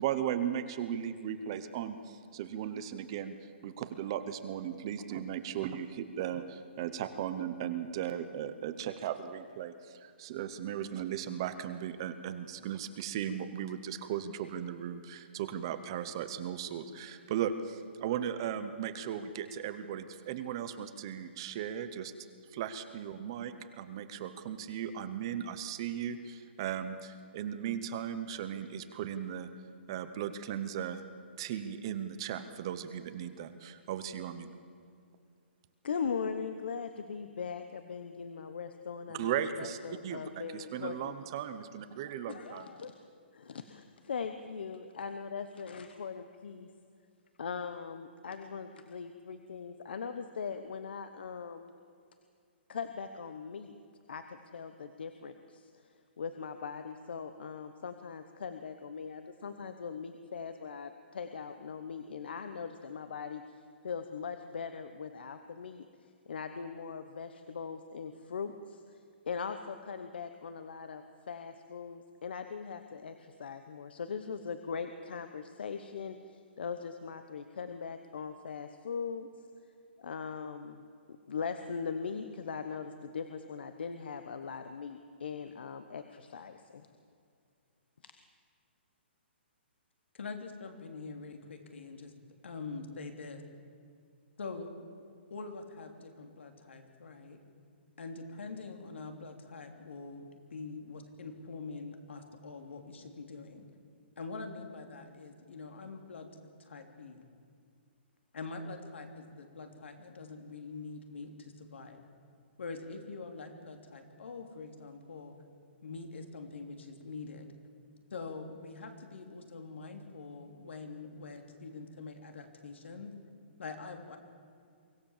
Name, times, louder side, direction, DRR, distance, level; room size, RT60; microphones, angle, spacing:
voice 1, 0.0-3.4 3.6-22.1 22.5-29.5 29.9-31.0 31.4-34.5 39.1-39.8 40.0-42.7, right 9 dB, 25° right, 11 dB, 0.8 m, -37 dB
voice 2, 35.8-41.1 42.3-42.9 43.3-46.7 47.4-51.7 52.7-53.7 54.1-79.3 80.0-80.8 81.1-86.9 88.0-88.1, left 6 dB, 60° left, 9 dB, 1.1 m, -40 dB
voice 3, 90.1-92.1 92.4-93.4 94.4-94.7 95.3-97.4 98.0-103.7 104.2-106.3 106.6-107.2 108.3-112.0 112.6-115.3 115.8-117.5 118.1-123.2 123.6-124.2, left 4 dB, 80° left, 5 dB, 3.2 m, -44 dB
24.0 x 16.0 x 7.4 m, 2.4 s
hypercardioid pair, 180°, 6 cm